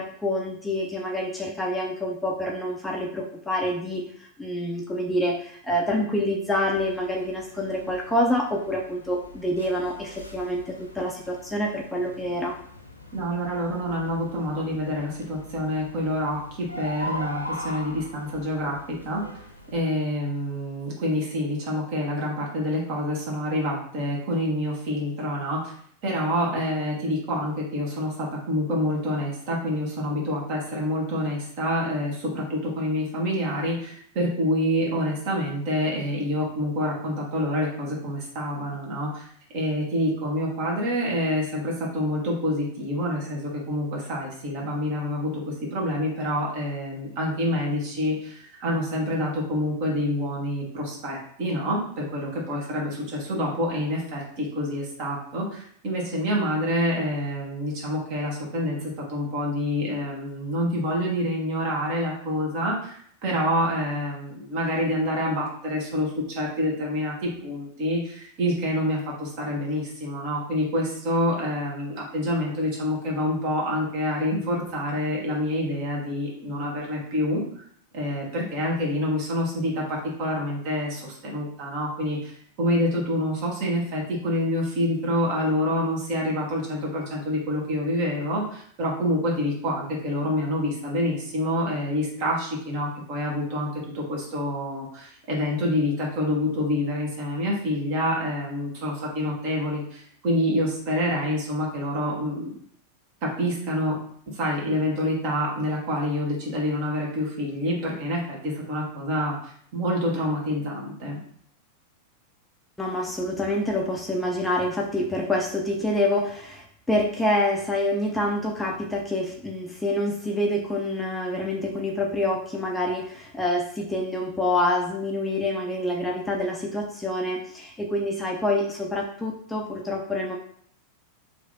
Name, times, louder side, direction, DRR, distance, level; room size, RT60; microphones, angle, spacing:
voice 1, 0.0-4.0 4.4-12.6 112.8-130.4, left 1 dB, 5° left, -1 dB, 0.5 m, -27 dB
sound 1, 6.7-19.8, left 1 dB, 85° left, 0.4 m, -41 dB
voice 2, 13.1-19.2 19.7-25.7 26.0-39.2 39.5-77.6 77.9-82.3 82.6-93.7 93.9-102.6 103.4-104.0 104.3-111.2, equal, 45° right, -2 dB, 1.2 m, -27 dB
3.2 x 2.7 x 3.6 m, 0.62 s
figure-of-eight pair, 90°, 0 cm